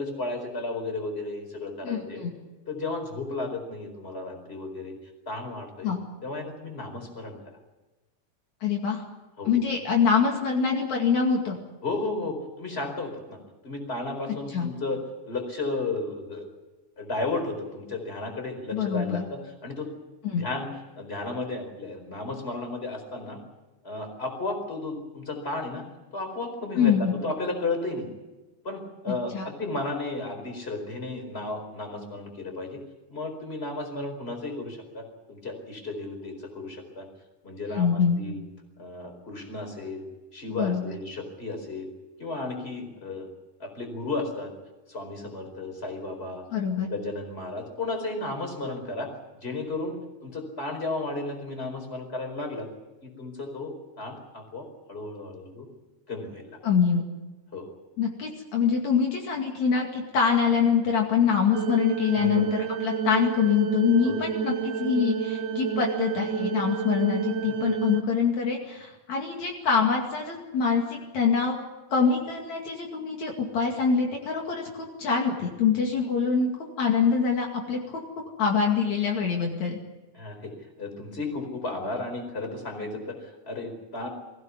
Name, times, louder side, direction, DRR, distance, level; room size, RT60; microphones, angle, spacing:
voice 1, 0.0-2.2 2.7-4.9 5.3-5.9 6.2-7.6 9.4-9.5 11.8-13.4 13.6-15.0 15.2-16.4 17.0-19.9 20.4-20.7 20.9-23.4 23.8-25.8 26.1-28.1 28.6-32.8 33.1-37.1 37.4-38.4 38.8-40.0 40.3-41.9 42.2-43.3 43.6-44.5 44.9-46.4 46.7-49.1 49.4-49.9 50.2-52.7 53.0-55.7 56.1-56.6 57.5-57.7 62.1-62.5 64.0-64.2 67.6-67.7 80.1-84.1, left 2 dB, 20° left, 4 dB, 4.5 m, -34 dB
voice 2, 1.8-2.3 5.8-6.0 8.6-9.0 9.5-11.6 14.5-14.7 18.7-19.3 20.2-20.4 26.8-27.2 29.1-29.5 37.7-38.2 40.5-40.8 46.5-46.9 56.6-57.0 58.0-71.5 71.9-78.0 78.4-79.8, left 6 dB, 65° left, 1 dB, 3.6 m, -25 dB
sound 1, 61.5-68.0, right 7 dB, 80° right, 2.8 m, -30 dB
23.0 x 16.0 x 9.6 m, 1.1 s
omnidirectional pair, 3.6 m